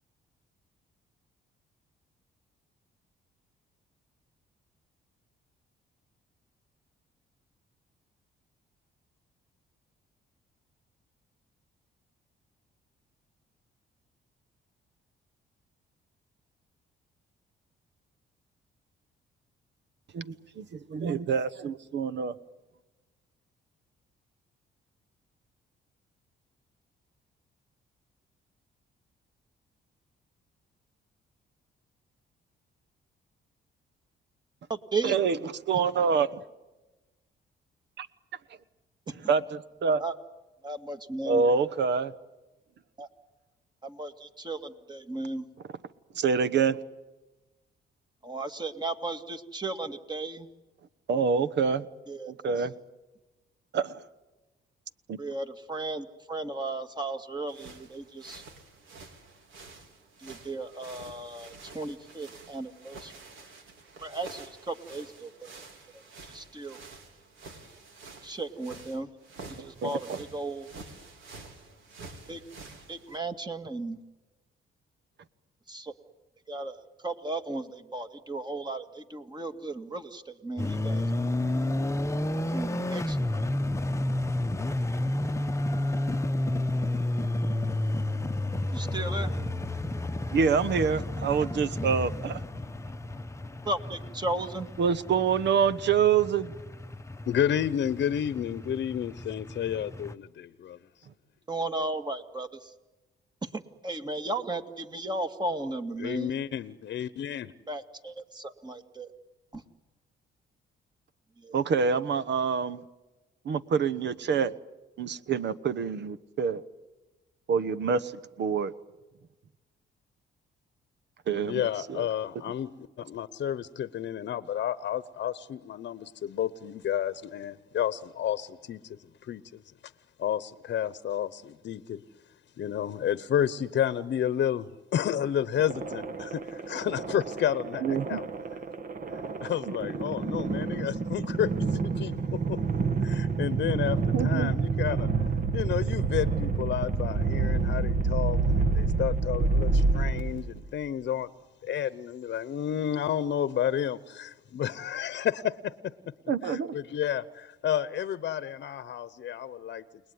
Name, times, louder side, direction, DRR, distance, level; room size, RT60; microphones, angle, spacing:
voice 1, 20.1-22.3 35.0-36.4 38.0-38.1 39.1-40.0 41.2-42.1 46.1-46.8 51.1-51.9 52.3-52.7 53.7-54.0 55.1-55.2 69.4-70.2 90.3-92.4 94.8-96.5 111.5-112.8 113.4-114.5 115.0-116.6 117.5-118.1 118.4-118.7 121.3-121.6 121.9-122.0 137.8-138.2 139.7-139.8 144.1-144.5 156.3-156.8, right 6 dB, 60° right, 15 dB, 1.2 m, -26 dB
voice 2, 34.7-35.1 40.0-40.1 40.6-41.4 43.0-43.1 43.8-45.4 48.2-50.5 52.1-52.3 55.2-58.4 60.2-63.1 64.0-65.3 66.3-66.8 68.2-69.1 69.6-70.1 70.3-70.7 72.3-72.4 72.9-74.0 75.7-75.9 76.5-81.0 82.5-83.2 88.7-89.3 93.7-94.7 101.5-102.5 103.8-106.3 107.7-109.1 111.4-111.5, right 2 dB, 20° right, 7 dB, 2.1 m, -35 dB
sound 1, 57.5-73.2, right 3 dB, 80° right, 4.3 m, -49 dB
sound 2, 80.6-100.1, left 1 dB, 15° left, 1.0 m, -31 dB
voice 3, 97.2-100.8 106.0-107.5 121.5-129.6 130.2-132.0 132.6-138.2 139.4-142.2 142.5-142.6 143.0-145.1 145.5-151.3 151.6-155.9 156.4-159.8, left 10 dB, 60° left, 15 dB, 1.0 m, -31 dB
sound 3, 135.6-150.7, right 4 dB, 45° right, 1.6 m, -28 dB
30.0 x 20.5 x 9.6 m, 1.1 s
cardioid pair, 90°, 20 cm